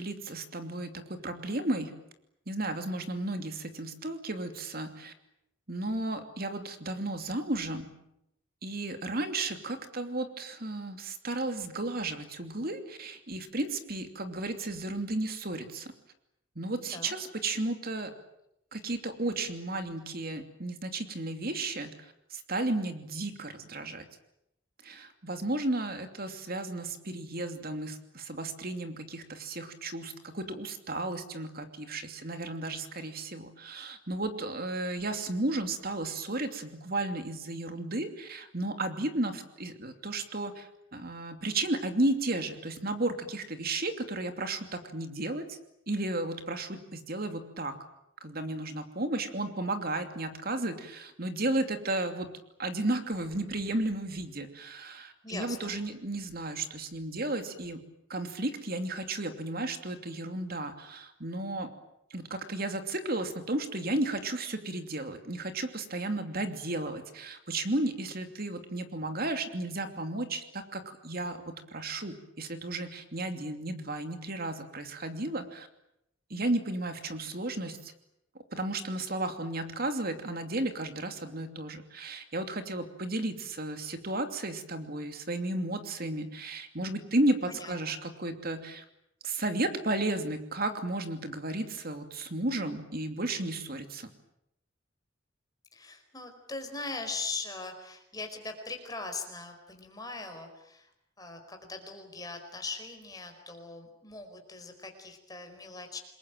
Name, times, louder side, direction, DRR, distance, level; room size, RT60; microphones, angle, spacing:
voice 1, 0.0-1.9 2.5-5.1 5.7-7.9 8.6-15.9 16.6-18.1 18.7-21.9 22.3-24.0 24.8-45.6 45.9-47.7 48.2-52.3 52.6-57.8 58.1-61.7 62.1-75.7 76.3-77.9 78.5-88.8 89.2-94.1, right 2 dB, 50° right, 7 dB, 2.8 m, -33 dB
voice 2, 16.8-17.1 55.2-55.8 87.4-88.0 95.7-100.9 101.2-106.0, left 3 dB, 20° left, 5 dB, 4.9 m, -40 dB
27.5 x 22.0 x 9.1 m, 0.82 s
head